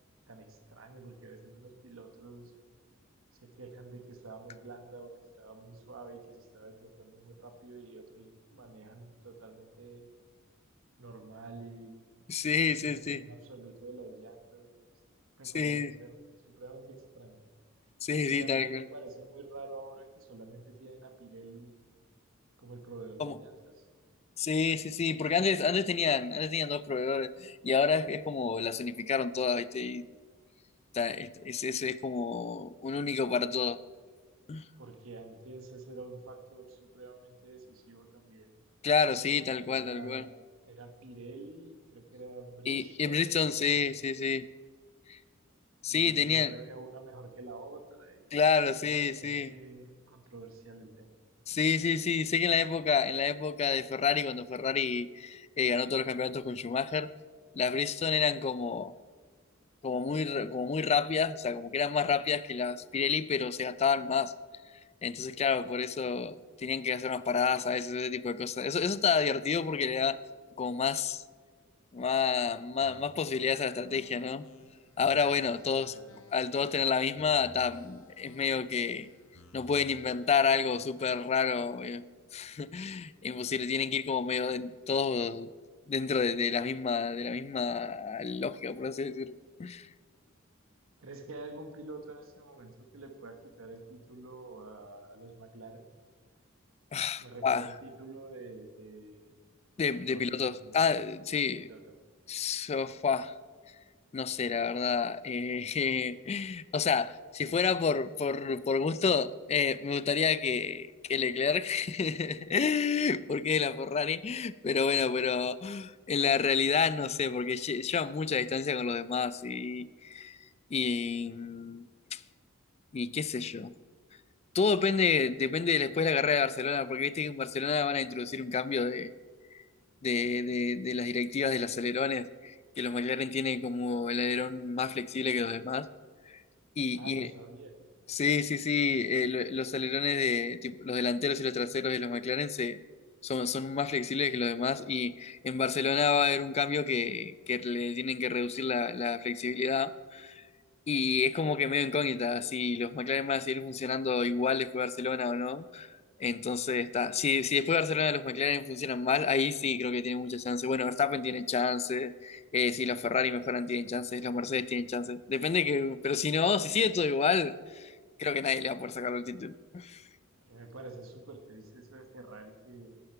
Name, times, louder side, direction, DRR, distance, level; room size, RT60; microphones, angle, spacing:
voice 1, 0.3-2.5 3.4-10.1 11.0-12.0 12.3-14.7 15.4-16.2 16.5-17.4 18.2-21.7 22.6-23.9 34.8-38.5 39.4-40.4 40.7-43.6 45.9-48.3 48.8-51.1 75.7-76.2 91.0-95.9 97.2-99.4 100.1-100.8 101.4-101.8 136.9-137.7 170.4-173.0, right 3 dB, 75° right, 6 dB, 1.3 m, -48 dB
voice 2, 12.3-13.2 15.5-15.9 18.0-18.8 23.2-23.3 24.4-30.1 30.9-33.8 34.5-34.6 38.8-40.2 42.7-44.5 45.1-45.2 45.8-46.5 48.3-49.5 51.5-57.1 57.6-58.9 59.8-64.3 65.0-70.2 70.6-71.2 71.9-74.4 75.0-75.9 76.3-79.1 79.5-82.0 82.3-85.5 85.9-89.3 89.6-89.9 96.9-97.7 99.8-101.7 102.3-103.3 104.1-120.4 120.7-122.2 122.9-123.7 124.5-129.1 129.5-129.6 130.0-135.9 136.3-136.4 136.8-137.3 138.1-142.8 143.2-150.4 150.9-155.9 156.2-167.9 168.2-170.0, left 5 dB, 30° left, 17 dB, 0.3 m, -29 dB
sound 1, 72.8-81.5, left 2 dB, 85° left, 1.1 m, -56 dB
11.5 x 9.2 x 4.5 m, 1.5 s
head